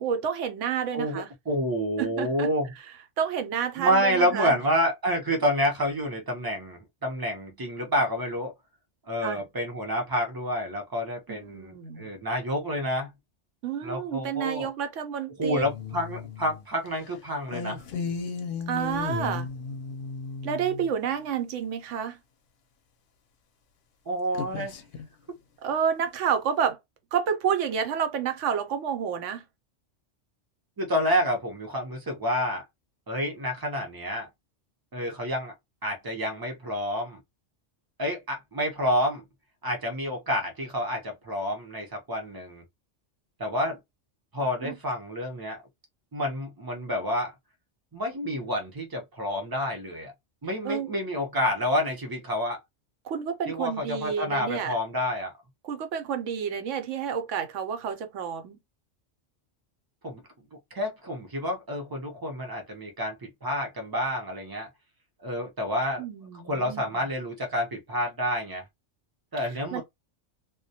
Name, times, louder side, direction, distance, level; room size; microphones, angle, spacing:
voice 1, 0.0-1.3 2.0-2.5 3.2-4.6 9.2-9.4 11.3-12.1 13.6-15.6 18.7-19.5 20.4-22.2 25.6-26.8 27.1-29.4 44.6-44.7 50.6-50.9 53.0-54.7 55.6-58.6 66.0-67.0 69.7-69.8, right 8 dB, 85° right, 1.0 m, -29 dB
voice 2, 0.9-2.7 3.8-8.5 9.1-13.1 13.8-14.7 15.4-17.8 24.1-24.8 30.8-32.6 33.1-34.3 34.9-35.5 35.8-37.2 38.0-39.2 39.6-42.6 43.4-43.8 44.3-45.6 46.1-47.3 47.9-50.1 50.4-52.6 53.5-55.3 60.0-60.2 60.7-64.7 65.2-66.0 66.4-68.6 69.3-69.8, equal, 25° right, 0.5 m, -29 dB
sound 1, 15.6-17.0 17.5-20.9 24.3-25.1, left 5 dB, 65° left, 0.7 m, -35 dB
2.2 x 2.1 x 2.7 m
omnidirectional pair, 1.2 m